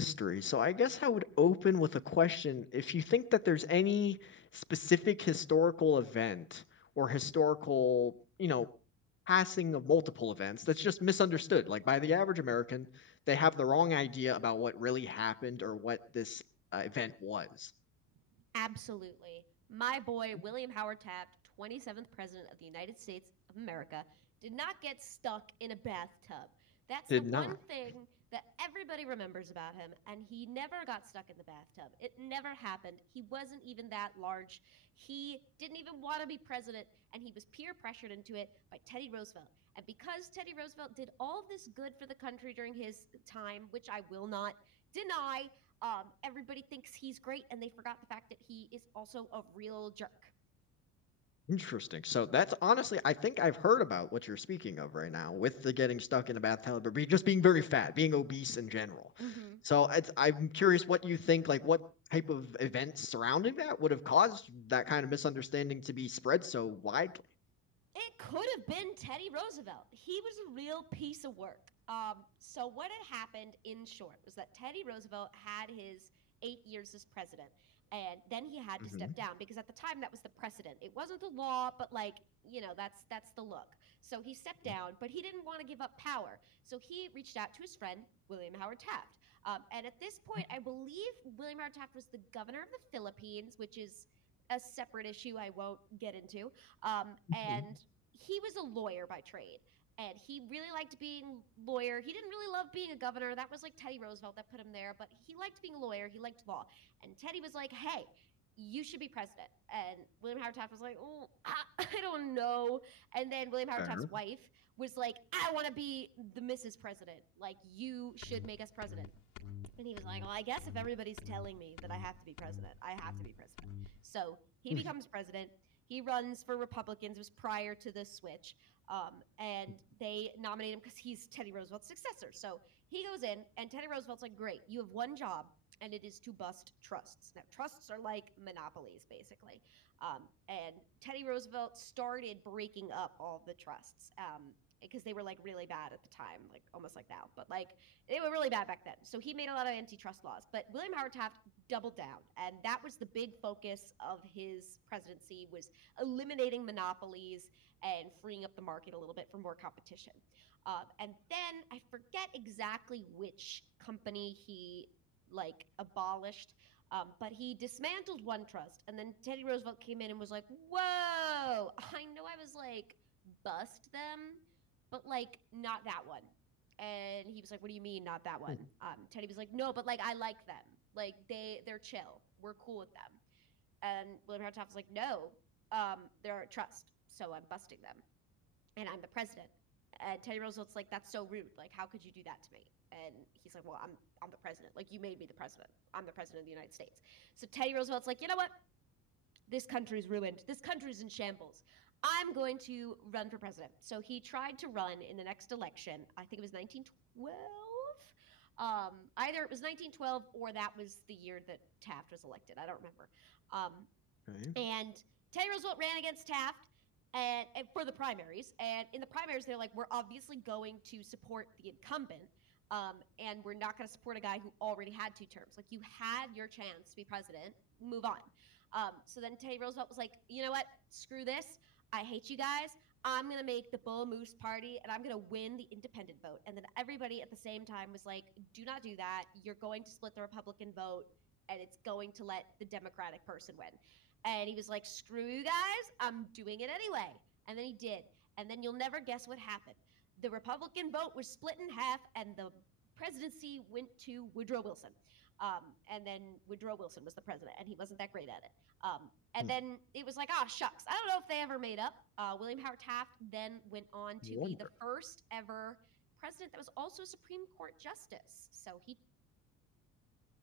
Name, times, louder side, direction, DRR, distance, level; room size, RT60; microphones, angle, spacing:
voice 1, 0.0-6.6 7.0-8.1 8.4-8.7 9.3-12.9 13.3-16.4 16.7-17.7 27.1-27.5 51.5-59.2 59.6-61.8 62.1-67.1 78.9-79.1 97.5-97.6 113.8-114.1 124.7-124.8 178.5-178.6 214.3-214.5 259.4-259.5 264.2-264.6, left 7 dB, 25° left, 14 dB, 0.9 m, -32 dB
voice 2, 18.5-19.4 19.7-21.3 21.6-23.2 23.5-24.0 24.4-26.5 26.9-28.1 28.3-36.8 37.1-38.5 38.9-39.5 39.7-44.5 44.9-45.5 45.8-48.2 48.5-50.3 59.2-59.6 67.9-71.6 71.9-76.0 76.4-77.5 77.9-80.1 80.4-82.1 82.4-93.9 94.5-97.8 98.1-99.6 100.0-108.2 108.6-119.1 119.8-123.5 124.0-124.4 124.6-125.5 125.9-132.6 132.9-135.5 135.8-137.1 137.5-143.8 144.2-144.5 144.9-151.3 151.7-164.9 165.3-165.5 165.8-172.8 173.2-174.4 174.9-176.3 176.8-183.2 183.8-185.3 185.7-186.8 187.1-187.9 188.8-189.5 190.0-192.6 192.9-195.7 195.9-198.5 199.5-206.8 207.1-213.9 214.5-215.0 215.3-216.6 217.1-222.3 222.7-226.8 227.1-227.5 227.8-230.7 230.9-231.6 231.9-232.7 233.0-241.0 241.5-247.2 247.5-248.0 248.4-249.6 250.2-252.6 253.0-258.4 258.8-265.8 266.2-268.2 268.6-269.0, right 11 dB, 50° right, 13 dB, 1.2 m, -43 dB
sound 1, 118.2-118.5 118.8-119.1 119.4-119.7 120.0-120.3 120.6-120.9 121.2-121.5 121.8-122.1 122.4-122.7 123.0-123.3 123.6-123.9, left 11 dB, 75° left, 2.0 m, -46 dB
20.5 x 17.5 x 3.2 m, 0.34 s
hypercardioid pair, 60°, 46 cm